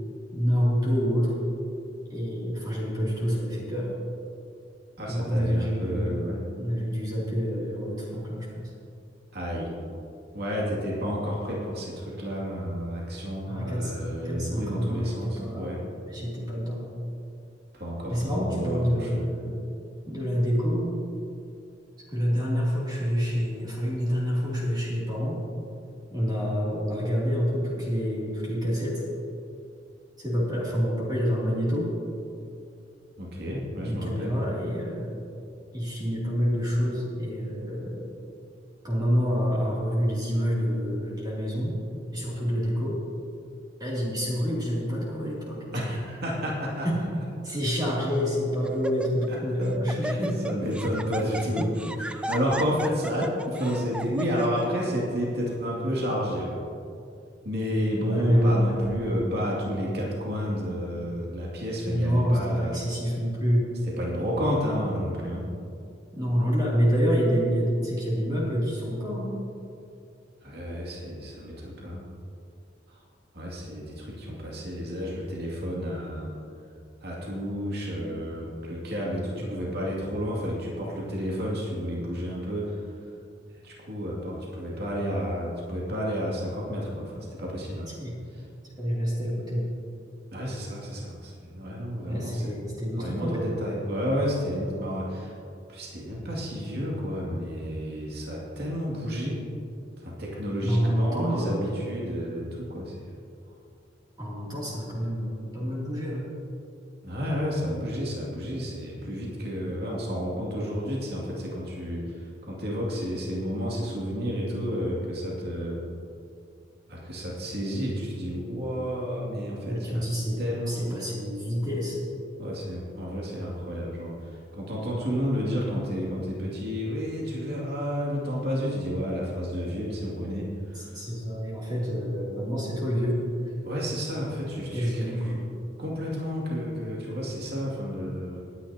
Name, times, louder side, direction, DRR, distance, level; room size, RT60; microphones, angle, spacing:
voice 1, 0.3-1.4 2.1-3.9 5.1-6.1 6.6-8.7 13.5-13.9 14.2-15.7 16.1-16.9 18.1-19.6 20.1-20.9 22.1-25.4 26.1-29.0 30.2-31.9 33.8-35.1 35.7-38.0 38.8-41.8 42.1-43.0 43.8-45.6 46.8-47.0 47.4-50.4 51.6-51.7 58.0-58.8 61.9-63.7 66.1-69.3 79.4-79.6 88.0-88.1 88.8-89.7 92.0-93.4 100.6-101.8 104.2-106.3 119.6-120.4 120.7-122.0 130.7-133.2 134.7-135.4, equal, 25° right, -6 dB, 2.8 m, -27 dB
voice 2, 5.0-6.4 9.3-9.7 10.3-15.8 17.7-19.2 33.2-34.3 45.7-46.9 50.0-50.2 50.4-51.7 52.1-56.5 57.4-62.9 64.0-65.4 70.4-72.0 73.3-76.3 77.0-82.7 83.6-87.9 90.3-92.6 93.0-95.3 95.7-99.4 100.0-102.9 107.0-112.0 112.5-115.8 116.9-120.0 120.4-121.0 122.4-131.0 133.6-135.4 135.8-138.4, equal, 60° right, -4 dB, 2.5 m, -31 dB
Laughter, 46.3-46.7 47.5-47.6 48.1-48.4 48.6-49.4 49.6-54.7, right 1 dB, 5° right, 0.4 m, -35 dB
20.0 x 10.5 x 2.9 m, 2.5 s
head